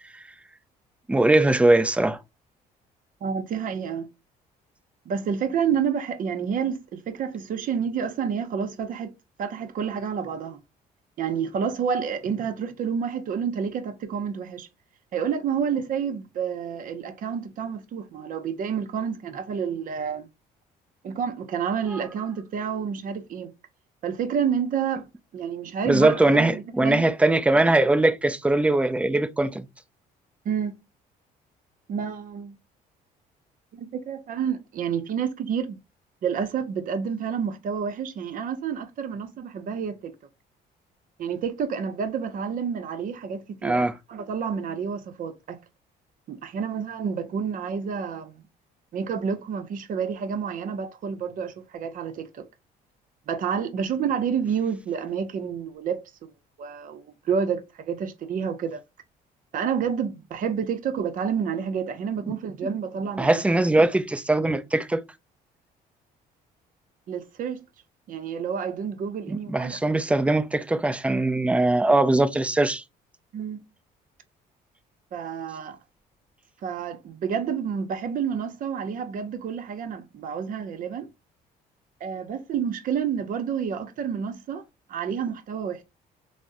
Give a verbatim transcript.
مقرفة شوية الصراحة. اه دي حقيقة. بس الفكرة ان انا بح... يعني هي الس- الفكرة في السوشيال ميديا اصلا ان هي خلاص فتحت فتحت كل حاجة على بعضها. يعني خلاص هو ال... انت هتروح تلوم واحد تقول له انت ليه كتبت كومنت وحش، هيقول لك ما هو اللي سايب الاكونت بتاعه مفتوح، ما هو لو بيتضايق من الكومنتس كان قفل ال... الكوم... كان عمل الاكونت بتاعه مش عارف ايه. فالفكرة ان انت يعني مش عارف بالظبط، برضه والناحية في والناحية حاجات. التانية كمان هيقول لك سكرولي وليب الكونتنت. مم. ما هي الفكرة فعلا يعني في ناس كتير للأسف بتقدم فعلا محتوى وحش. يعني أنا مثلا أكتر منصة بحبها هي التيك توك. يعني تيك توك أنا بجد بتعلم من عليه حاجات كتير، يعني اه. أنا بطلع من عليه وصفات أكل. أحيانا مثلا بكون عايزة ميك اب لوك ومفيش في بالي حاجة معينة، بدخل برضو أشوف حاجات على تيك توك. بتعل... بشوف من عليه ريفيوز لأماكن ولبس وبرودكت حاجات أشتريها وكده. فأنا بجد بحب تيك توك وبتعلم من عليه حاجات. أحيانا بكون في الجيم بطلع من عليه بحس الناس دلوقتي بتستخدم التيك توك، للسيرش، يعني اللي هو I don't Google anymore. بحسهم بيستخدموا التيك توك عشان اه آه، بالظبط للسيرش. مم. ف فبجد ب- بحب المنصة وعليها بجد كل حاجة أنا بعوزها غالبا. آه، بس المشكلة إن برضو هي أكتر منصة عليها محتوى وحش.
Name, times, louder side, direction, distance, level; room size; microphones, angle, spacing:
voice 1, 1.1-2.2 25.9-29.7 43.6-43.9 63.2-65.0 69.3-72.8, right 2 dB, 5° right, 0.4 m, -21 dB
voice 2, 3.2-4.1 5.1-9.1 9.4-10.6 11.2-14.7 15.1-20.3 21.0-23.5 24.0-25.1 25.3-27.1 30.4-30.7 31.9-32.6 33.7-35.8 36.2-40.1 41.2-45.6 46.3-48.4 48.9-52.5 53.3-56.3 56.6-58.8 59.5-63.4 67.1-67.6 68.1-69.9 73.3-73.6 75.1-75.8 76.6-81.1 82.0-84.6 84.9-85.8, right 7 dB, 55° right, 0.7 m, -29 dB
3.5 x 2.1 x 2.5 m
cardioid pair, 110°, 17 cm